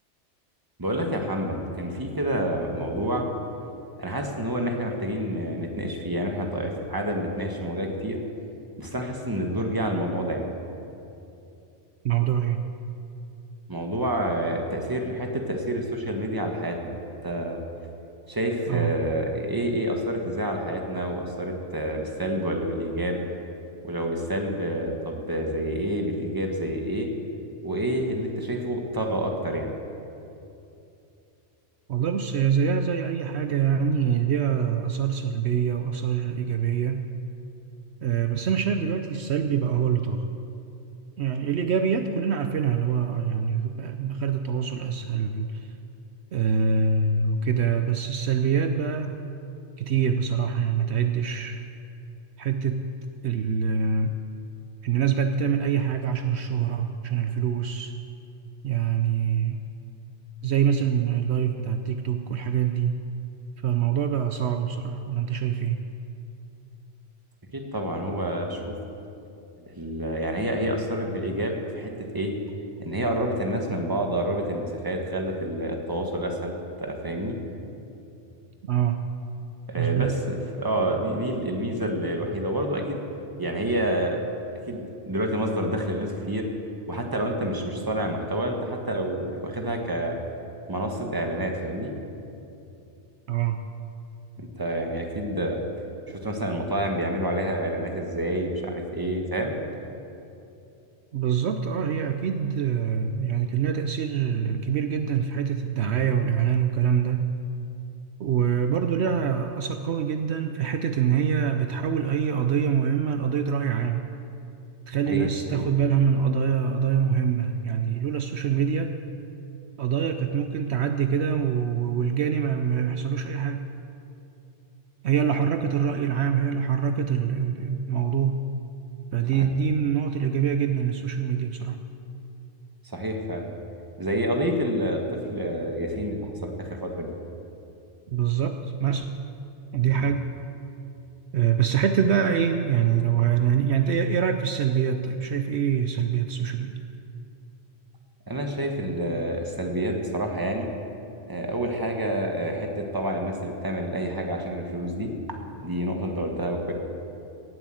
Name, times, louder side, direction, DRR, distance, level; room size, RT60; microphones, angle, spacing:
voice 1, 0.8-3.3 4.0-8.2 8.8-10.5 13.7-16.9 17.2-17.6 18.3-23.2 23.8-27.1 27.6-29.7 67.5-68.7 69.7-72.3 72.8-77.4 79.7-83.0 83.4-84.2 84.7-86.5 86.9-90.2 90.7-91.9 94.4-95.6 96.1-99.6 115.1-115.7 129.3-129.5 132.8-133.5 134.0-137.1 139.8-140.0 148.3-150.7 151.3-155.1 155.6-156.7, right 1 dB, 20° right, 2 dB, 1.5 m, -28 dB
voice 2, 12.0-12.6 18.7-19.0 31.9-37.0 38.0-40.3 41.2-45.7 46.3-49.1 49.8-51.6 52.4-52.8 53.2-54.2 54.8-57.9 58.6-59.6 60.4-62.9 63.6-65.8 78.7-79.0 79.8-80.2 93.3-93.6 101.1-107.3 108.2-114.0 114.9-118.9 119.8-123.7 125.0-128.4 129.1-131.8 138.1-139.2 139.7-140.3 141.3-146.8, right 7 dB, 70° right, 7 dB, 0.9 m, -25 dB
17.5 x 7.9 x 7.7 m, 2.7 s
omnidirectional pair, 1.2 m